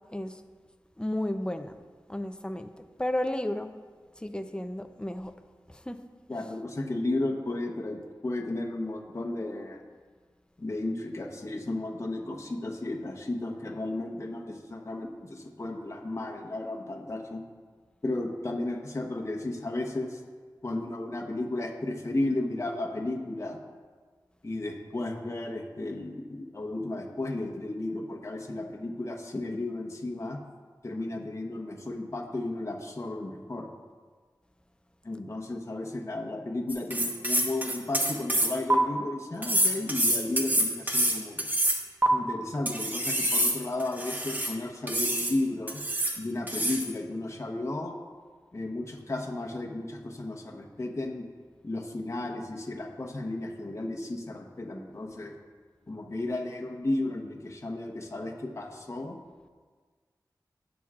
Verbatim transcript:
es muy buena, honestamente, pero el libro sigue siendo mejor. Claro, o sea que el libro puede, puede tener un montón de, de intricacies, un montón de cositas y detallitos que realmente no necesariamente se pueden plasmar en la gran pantalla. Pero también es cierto lo que decís, a veces cuando uno ve una película es preferible mirar la película y después ver este, el, la última después leer el libro, porque a veces la película sin el libro encima termina teniendo el mejor impacto y uno la absorbe mejor. Entonces a veces la, la película tiene un buen impacto cuando se va a leer el libro y dice, ah, ok, y el libro termina siendo como interesante. Lo que pasa es que por otro lado a veces ponerse a leer un libro de una película que uno ya vio, en muchos casos, más allá de que muchas cosas no se respeten, los finales y si las cosas en líneas generales sí se respetan. Entonces, como que ir a leer un libro en el que ya medio que sabes qué pasó,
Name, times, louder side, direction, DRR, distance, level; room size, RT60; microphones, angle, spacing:
voice 1, 1.0-1.8 2.1-2.7 3.0-3.7 4.2-5.3 5.7-6.0, left 1 dB, 10° left, 8 dB, 0.6 m, -32 dB
voice 2, 6.3-9.8 10.6-17.4 18.0-20.2 20.6-23.6 24.4-30.4 30.8-33.7 35.0-41.5 42.1-45.8 46.2-47.9 48.5-51.3 51.6-55.3 55.9-59.2, left 2 dB, 40° left, 0 dB, 1.0 m, -34 dB
sound 1, 36.7-38.8 39.4-42.1 42.7-44.5 44.9-45.3 45.7-46.2 46.5-46.9, right 1 dB, 25° right, 1.1 m, -27 dB
18.5 x 6.2 x 2.4 m, 1.5 s
wide cardioid pair, 85°, 7 cm